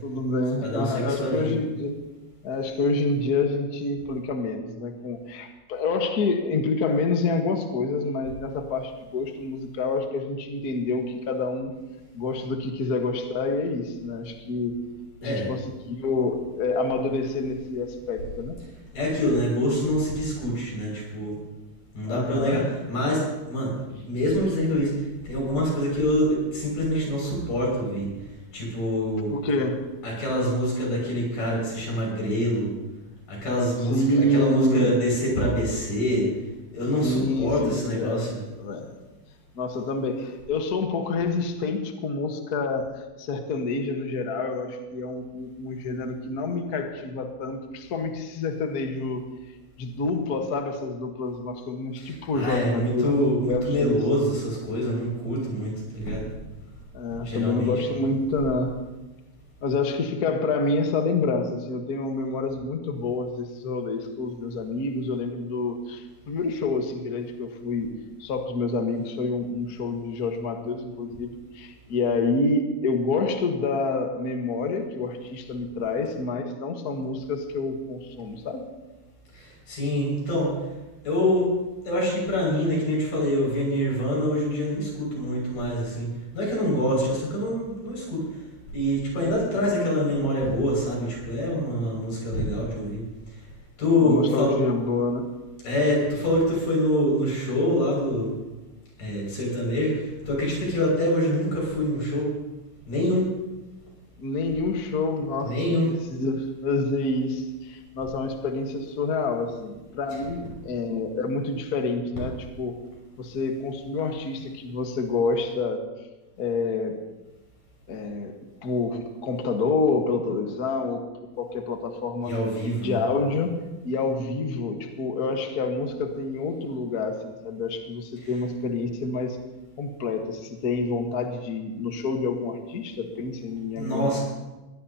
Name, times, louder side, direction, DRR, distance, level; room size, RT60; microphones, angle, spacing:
voice 1, 0.0-2.0 2.4-11.7 12.1-14.8 15.2-18.6 22.1-22.7 29.3-29.9 33.8-35.0 37.0-38.2 38.6-38.9 39.5-49.3 49.8-53.2 53.4-54.0 56.9-58.8 59.6-78.7 89.4-89.6 94.0-95.4 104.2-105.6 105.9-112.8 113.2-115.8 116.4-117.0 117.9-118.3 118.6-121.0 121.4-122.3 122.8-123.6 123.8-129.4 129.8-134.2, left 3 dB, 45° left, 4 dB, 1.2 m, -28 dB
voice 2, 0.6-1.6 15.2-15.5 18.9-21.4 21.9-28.1 28.5-29.3 30.0-32.7 33.3-36.3 36.7-38.4 52.0-56.3 57.2-57.7 79.3-80.5 81.0-81.5 81.8-88.3 88.7-93.0 93.8-94.6 95.6-98.3 99.0-102.3 102.9-103.3 105.4-105.9 122.2-123.0 128.2-128.3 133.8-134.2, equal, 85° left, -2 dB, 8.0 m, -25 dB
23.0 x 16.5 x 2.9 m, 1.1 s
omnidirectional pair, 3.7 m